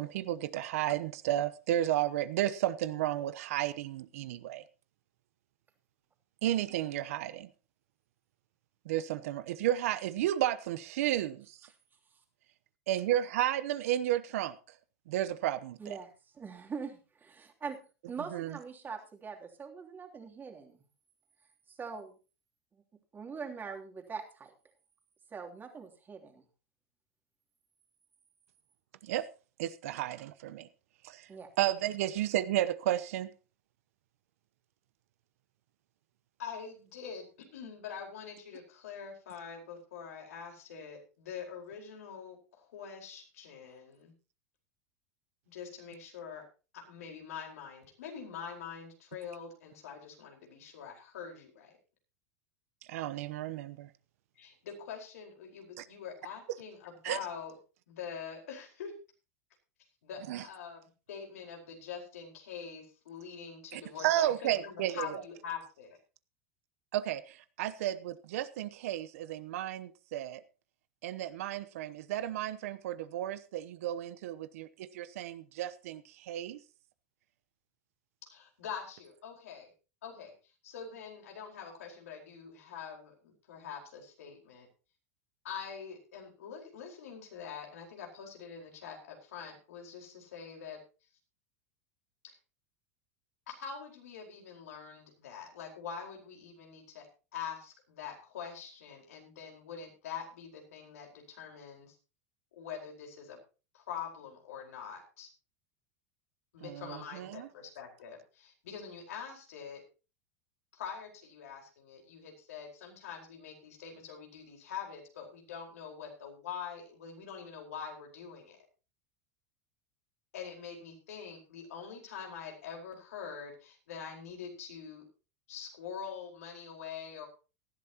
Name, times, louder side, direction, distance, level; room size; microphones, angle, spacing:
voice 1, 0.0-4.6 6.4-7.5 8.9-11.4 12.9-14.6 15.1-16.0 18.3-18.6 29.0-29.3 29.6-30.7 31.0-31.2 31.6-33.3 52.9-53.9 55.8-55.9 57.0-57.2 60.3-60.4 63.7-65.2 66.9-70.4 71.0-76.6 106.6-107.5, right 13 dB, 75° right, 0.9 m, -33 dB
voice 2, 15.8-16.1 16.3-17.8 18.1-20.8 21.7-22.1 23.1-24.5 25.3-26.4 31.3-31.5, right 5 dB, 25° right, 3.0 m, -42 dB
voice 3, 36.4-37.3 37.5-44.1 45.5-46.4 46.7-51.7 54.4-57.5 57.9-58.9 60.0-66.0 78.3-79.7 80.0-80.3 80.6-84.7 85.4-90.8 92.2-92.3 93.5-97.1 97.3-101.9 102.5-103.4 103.7-105.3 106.5-109.8 110.7-118.6 120.3-125.1 125.5-127.3, left 7 dB, 80° left, 4.6 m, -44 dB
18.0 x 12.0 x 2.9 m
hypercardioid pair, 100°, 8 cm